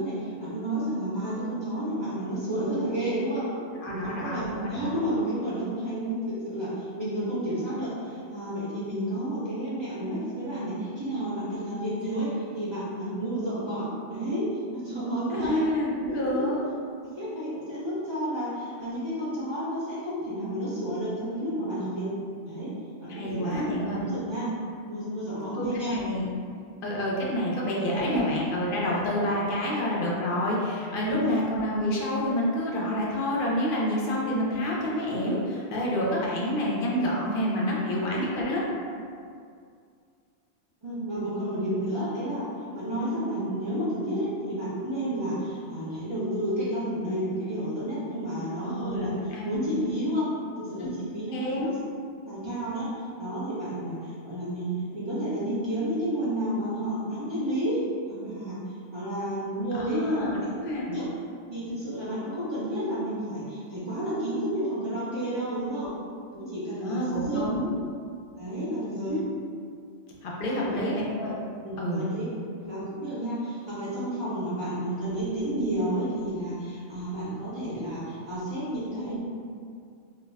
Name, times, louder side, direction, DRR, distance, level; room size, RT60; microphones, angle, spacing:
voice 1, 0.0-3.5 3.8-15.6 16.1-16.5 17.2-22.1 22.4-22.7 23.0-23.7 24.0-24.5 24.9-25.9 27.8-28.2 31.0-31.4 40.8-49.1 49.4-50.3 50.6-51.7 52.2-57.8 58.1-58.6 58.9-60.4 60.9-61.1 61.5-65.9 66.3-67.5 68.4-69.2 70.5-70.8 71.6-72.3 72.6-79.2, right 1 dB, 45° right, -10 dB, 0.3 m, -31 dB
voice 2, 3.8-4.9 15.3-16.6 23.1-24.0 25.5-26.3 26.8-38.7 48.6-49.8 51.3-51.7 59.7-60.9 66.8-67.7 69.1-69.2 70.2-71.4 71.8-72.1, left 1 dB, 60° left, -4 dB, 0.6 m, -28 dB
2.2 x 2.2 x 3.2 m, 2.3 s
omnidirectional pair, 1.2 m